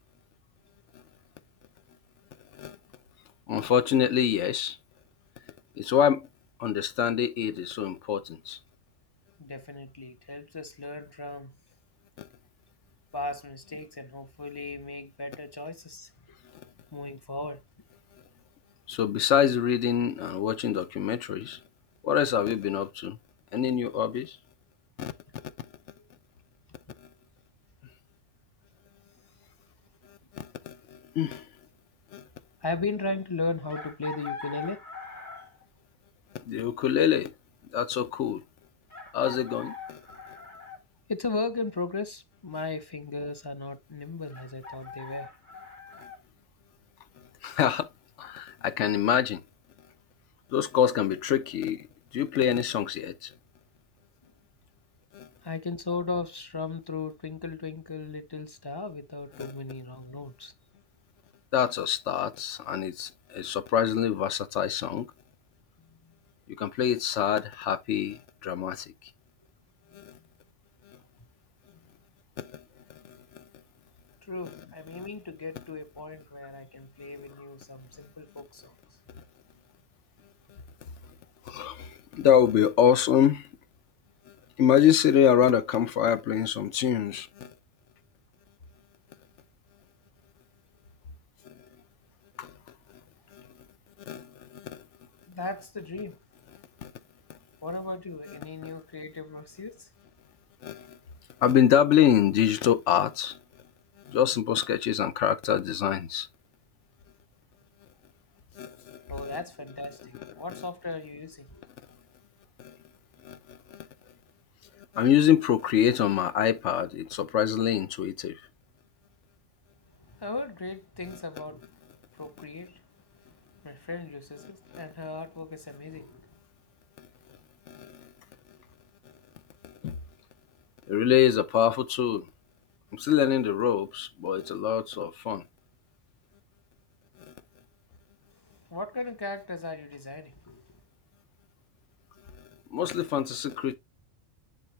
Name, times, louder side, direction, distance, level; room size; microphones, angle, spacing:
voice 1, 3.5-4.8 5.8-6.3 6.6-8.6 12.2-12.3 18.9-21.6 22.0-23.2 23.5-24.4 25.0-25.1 30.3-31.5 32.1-32.2 36.5-37.3 37.7-38.4 39.1-40.0 47.4-47.9 48.2-49.4 50.5-51.9 52.1-53.3 55.1-55.3 61.5-65.1 66.6-68.9 69.9-70.1 70.9-71.0 72.4-72.6 73.0-73.4 74.9-75.0 81.5-83.5 84.6-87.5 91.4-91.5 92.4-92.5 93.3-93.4 94.1-94.8 96.8-96.9 100.6-101.0 101.4-103.4 104.1-106.3 108.6-109.3 112.6-112.7 113.2-113.9 114.9-118.4 127.7-128.1 129.6-130.0 130.9-132.3 132.9-135.4 137.2-137.3 142.7-143.8, left 9 dB, 65° left, 1.1 m, -25 dB
voice 2, 9.4-11.5 13.1-16.1 16.9-17.6 26.0-26.1 32.6-34.8 41.1-45.3 55.4-60.5 65.8-66.1 69.9-70.1 71.7-71.8 74.2-78.7 95.3-96.2 97.6-99.9 109.1-111.6 120.0-122.8 123.1-126.4 138.5-140.8, left 3 dB, 20° left, 0.8 m, -36 dB
Chicken rooster, 33.7-35.6 37.3-37.4 38.9-40.8 44.3-46.2, left 4 dB, 35° left, 2.7 m, -42 dB
10.0 x 4.0 x 3.3 m
omnidirectional pair, 1.3 m